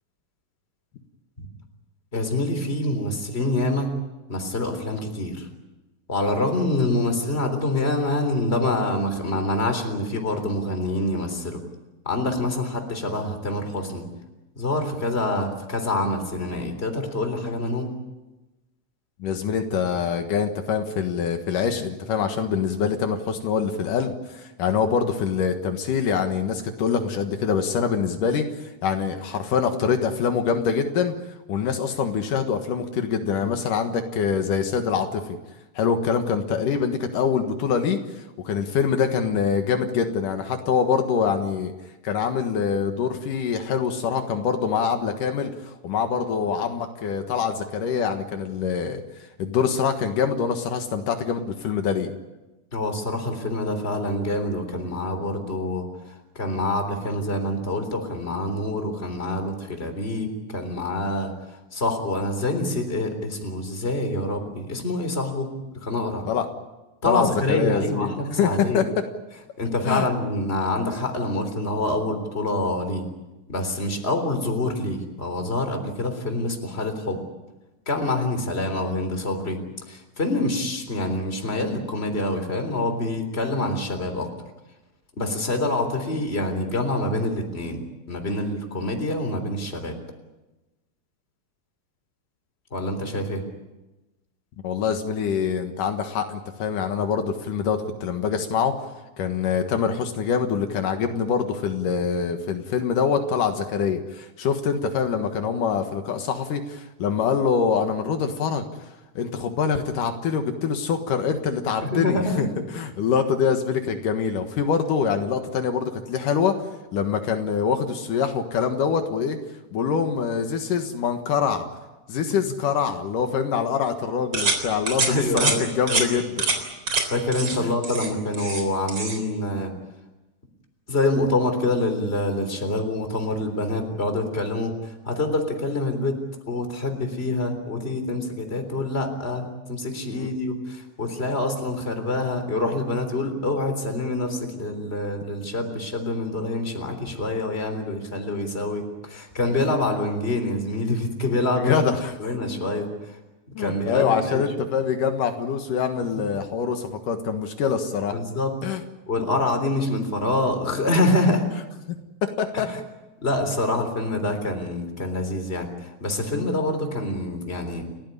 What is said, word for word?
يا زميلي في ممثلين ياما مثلوا أفلام كتير، وعلى الرغم من الممثلين عددهم ياما يعني ده ما ما ما منعش إن في برضه مغنيين يمثلوا. عندك مثلا حد شبه تامر حسني، ظهر في كذا في كذا عمل سينمائي. تقدر تقول لي حاجة منهم؟ يا زميلي انت جاي، انت فاهم في ال- في العشق، انت فاهم، عشان بالنسبه لي تامر حسني هو اللي في القلب. يعني هو برضه في التمثيل، يعني الناس كانت تقول لك مش قد كده، بس انا بالنسبه لي يعني حرفيا اكتريت افلامه جامده جدا، والناس اصلا بيشاهدوا افلامه كتير جدا. يعني مثلا عندك آه، زي سيد العاطفي. حلو الكلام، كان تقريبا دي كانت اول بطوله ليه، وكان الفيلم ده كان آه، جامد جدا. يعني حتى هو برضه يعني كان عامل آه، دور فيه حلو الصراحه. كان برضه معاه عبله كامل، ومعاه برضه عمك آه، طلعت زكريا. يعني كان ال- الدور الصراحه كان جامد، وانا الصراحه استمتعت جامد بالفيلم ده ليه. هو الصراحة الفيلم ده فعلا جامد، وكان معاه برضه كان معاه عبلة كامل زي ما انت قلت، وكان معاه نور، وكان معاه لطفي لبيب، كان معاه صاحبه. انا ازاي نسيت إيه اسمه؟ ازاي يا ربي اسمه ايه صاحبه اللي كان اقرع؟ طلع طلعت طلعت زكريا زكريا، يا ايوه، احلى زميلي. مسا عليك. انت فعلا عندك حق لما قلت ان هو اول بطولة ليه، بس مش اول ظهور ليه. هو ظهر قبل كده في فيلم اسمه حالة حب، كان مع هاني سلامة وهند صبري. فيلم مش يعني مش ميال للكوميديا أوي، فاهم؟ هو بيتكلم عن الشباب أكتر. بس السيد العاطفي يعني جمع ما بين الاتنين، ما بين الكوميديا وما بين الشباب. ولا أنت شايف إيه؟ والله يا زميلي انت عندك حق، انت فاهم. يعني انا برضو الفيلم دوت كنت لما باجي اسمعه كان آه، تامر حسني جامد، واللي كان عاجبني برضو في ال- في الفيلم دوت طلعت زكريا. شفت انت فاهم لما كان هما في لقاء صحفي، لما قال له انا من رود الفرج، انت خد بالك انت تعبت لي وجبت لي السكر، انت اللي تعبتني. اللقطه دي يا زميلي كانت جميله. وفي برضو يعني لقطه تانية برضو كانت ليه حلوه، لما كان واخد السياح والكلام دوت وايه، بيقول لهم ذيس از منقرع، ذيس از قرع، اللي هو فاهمني على قرعة الراجل وبتاع. اللقطة دي أيوه الصراحة كانت أيوه. جامدة جدا. فاكر أنت اللقطة لما كانوا عاملين زي مؤتمر كده لل- للشباب ومؤتمر للبنات، بيقعدوا يتكلموا؟ هتفضل تكلم البت وتحب فيها وتيجي تمسك ايديها تقول لا تمسكش ايدي، و- وتلاقيها اصلا خرباها. يروح للبنات يقول اوعي تسلمي نفسك لل- للشاب، الشاب من دول هيمشي معاكي شوية ويعمل ويخلي ويسوي. كان بيلعب على الوينجين يا زميلي. بيلعب هنا جدع. وهنا شوية. كان ايوه، بيقلب عشان انت فاهم يجمع فلوس ويعمل آه، حوار وصفقات، كان مشكلة الصراحة. بالظبط. والقرعة دي مش من فراغ. لا الصراحة الفيلم ده كان كان لذيذ يعني. بس الفيلم ده برضه كان يعني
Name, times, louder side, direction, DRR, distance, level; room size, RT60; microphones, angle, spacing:
voice 1, 2.1-3.9 4.3-5.5 6.1-11.6 12.1-14.0 14.6-17.9 52.7-61.3 61.7-65.5 65.8-66.3 67.0-68.8 69.6-73.1 73.5-77.2 77.9-79.6 79.9-84.3 85.2-87.8 88.1-90.0 92.7-93.4 111.8-112.5 125.0-126.0 127.1-129.7 130.9-151.8 152.2-153.2 153.6-154.4 158.1-158.5 159.1-161.5 162.5-162.8 163.2-167.9, left 2 dB, 20° left, 6 dB, 3.6 m, -26 dB
voice 2, 19.2-28.5 28.8-31.1 31.5-35.4 35.8-41.7 42.0-49.0 49.4-52.1 66.3-66.5 67.1-68.9 69.8-70.1 94.6-98.9 99.2-108.6 109.2-116.6 116.9-119.4 119.7-121.7 122.1-126.4 127.5-127.7 140.1-140.3 151.6-152.1 153.5-158.1 158.6-158.8 161.9-162.0 162.2-162.7 166.3-166.5, left 6 dB, 80° left, 6 dB, 3.1 m, -24 dB
sound 1, 124.3-124.6 124.9-125.1 125.4-125.6 125.9-126.0 126.4-126.6 126.9-127.0 127.3-127.6 127.8-128.6 128.9-129.2, right 3 dB, 35° right, 4.4 m, -24 dB
30.0 x 15.0 x 9.8 m, 1.1 s
omnidirectional pair, 3.7 m